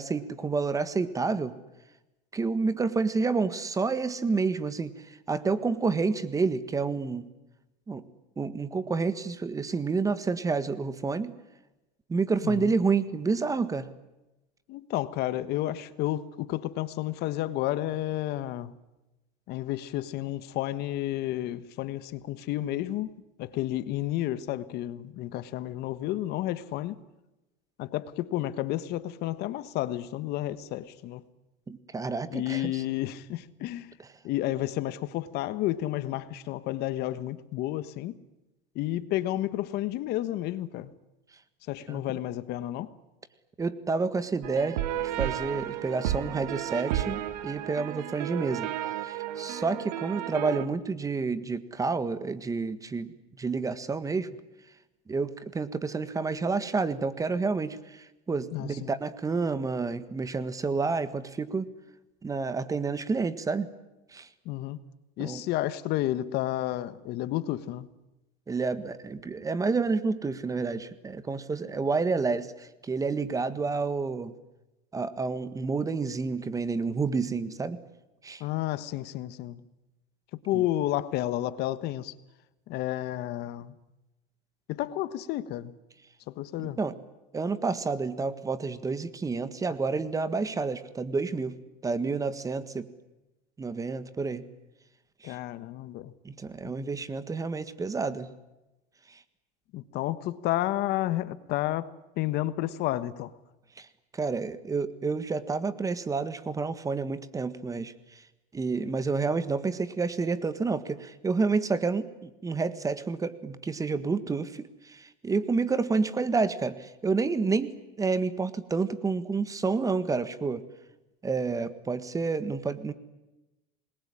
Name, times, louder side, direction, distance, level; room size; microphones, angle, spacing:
voice 1, 0.0-1.5 2.3-7.3 7.9-8.0 8.4-11.3 12.1-13.9 31.7-32.8 34.0-34.1 41.9-42.2 43.6-48.7 49.0-54.3 55.1-61.7 62.2-63.7 64.1-64.3 65.2-65.4 68.5-74.3 74.9-77.8 78.2-78.4 80.5-80.6 86.6-86.9 87.3-91.5 91.8-92.9 93.6-94.5 95.2-95.4 96.2-98.3 99.1-99.2 103.8-103.9 104.1-108.2 108.5-120.6 121.2-122.9, right 4 dB, 15° right, 1.5 m, -29 dB
voice 2, 12.4-12.7 14.7-18.8 19.5-27.0 27.8-31.2 32.3-33.9 34.2-38.2 38.7-40.9 41.7-42.9 58.5-58.9 64.4-64.8 65.2-67.9 78.4-79.6 80.4-82.1 82.7-83.7 84.7-85.7 86.3-86.8 95.2-96.1 96.6-96.7 99.7-103.3, left 14 dB, 50° left, 1.4 m, -31 dB
sound 1, 44.4-50.7, right 12 dB, 85° right, 2.0 m, -33 dB
27.0 x 21.0 x 10.0 m
supercardioid pair, 135°, 21 cm